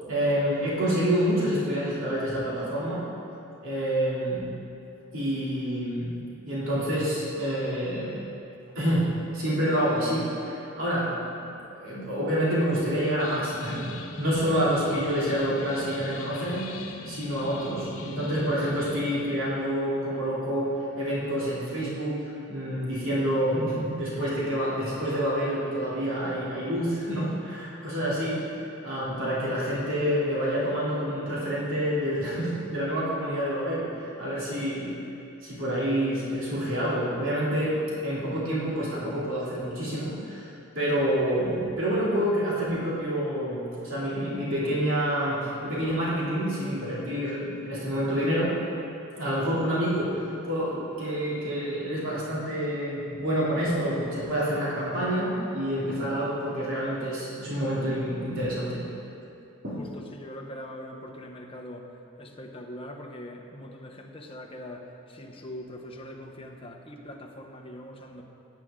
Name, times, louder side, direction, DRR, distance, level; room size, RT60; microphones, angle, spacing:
voice 1, 0.1-3.0 3.6-4.5 5.1-6.2 6.5-8.2 8.7-11.1 11.4-13.9 14.2-16.7 17.1-22.2 22.5-28.4 28.8-34.9 35.4-40.5 40.7-48.5 49.1-58.8 59.6-59.8, equal, 65° right, -8 dB, 3.0 m, -28 dB
sound 1, 13.2-19.0, left 2 dB, 70° left, 0.9 m, -40 dB
voice 2, 59.8-61.9 62.2-68.2, left 1 dB, 25° left, 1 dB, 1.0 m, -42 dB
17.0 x 8.8 x 3.8 m, 2.8 s
head